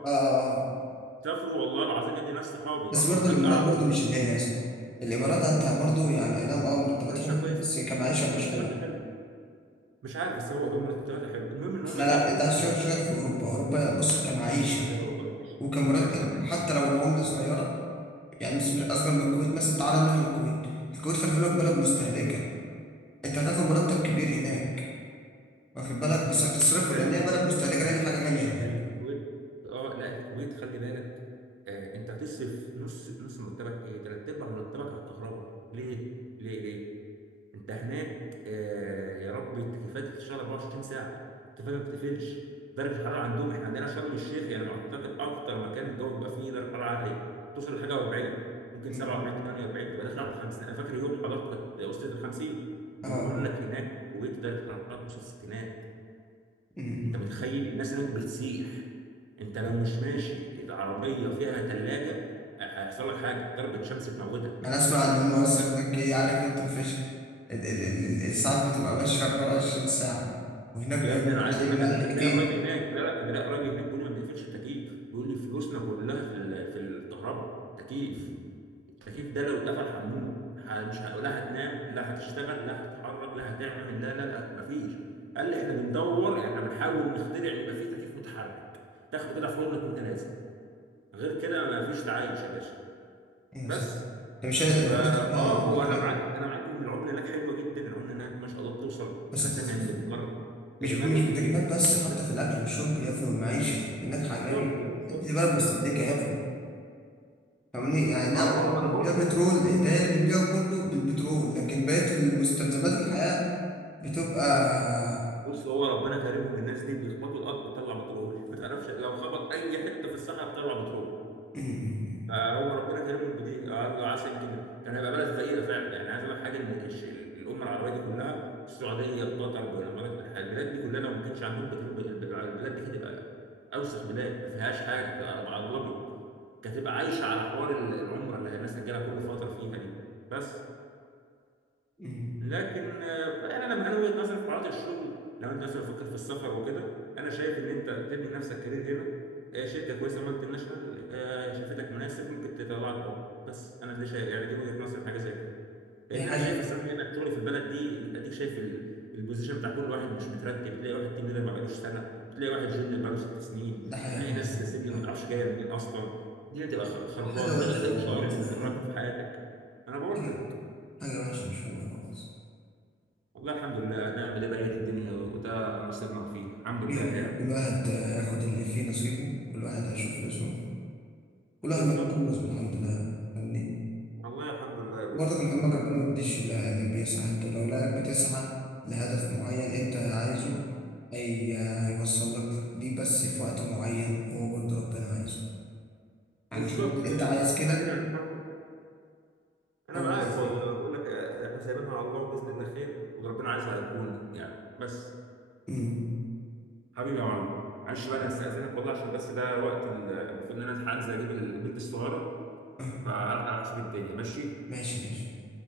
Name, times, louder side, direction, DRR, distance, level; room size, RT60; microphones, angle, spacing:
voice 1, 0.0-0.6 2.9-4.5 5.0-8.7 11.9-14.9 15.6-17.7 18.4-20.6 20.9-22.4 23.2-24.7 25.7-28.6 48.9-49.2 53.0-53.3 56.8-57.2 59.6-59.7 64.6-67.0 67.5-70.3 70.7-72.4 78.1-78.2 93.5-93.8 94.4-96.0 99.3-99.9 100.8-104.7 105.1-106.4 107.7-113.5 114.0-115.3 121.5-122.4 142.0-142.3 156.1-156.5 163.8-165.0 167.2-168.8 170.1-170.3 171.0-172.2 176.9-180.6 181.6-183.7 185.1-188.5 188.8-190.6 191.1-195.4 196.5-197.8 199.9-200.3 205.7-206.1 208.2-208.3 212.8-213.0 214.7-215.2, equal, 5° left, -5 dB, 0.3 m, -28 dB
voice 2, 1.2-3.9 7.1-7.6 8.3-8.9 10.0-12.7 14.8-15.5 16.0-16.6 26.4-26.5 26.9-27.1 27.8-28.0 28.6-29.2 29.6-31.1 31.7-35.4 35.7-36.0 36.4-36.8 37.5-38.1 38.4-41.1 41.6-42.4 42.8-47.2 47.5-48.4 48.7-52.6 53.0-53.9 54.1-55.7 57.0-58.8 59.4-62.2 62.6-64.5 65.5-65.6 71.0-74.9 75.1-77.5 77.8-78.2 79.0-84.9 85.3-88.6 89.1-90.3 91.1-92.7 93.7-94.0 94.9-100.3 100.8-101.6 102.1-102.2 104.3-105.2 105.5-106.2 108.3-109.2 115.4-121.1 122.3-128.4 128.7-133.2 133.7-136.0 136.6-139.9 140.3-140.5 142.4-146.9 147.2-149.1 149.5-153.2 153.5-155.5 156.1-158.8 159.1-162.1 162.4-163.8 164.1-166.1 166.5-169.3 169.9-170.4 173.3-177.3 181.7-182.1 184.2-185.2 185.6-185.8 196.5-197.4 197.6-198.5 199.9-205.1 207.0-207.5 207.9-212.3 213.0-214.5, right 3 dB, 80° right, 3 dB, 0.3 m, -33 dB
2.3 x 2.3 x 3.1 m, 2.1 s
head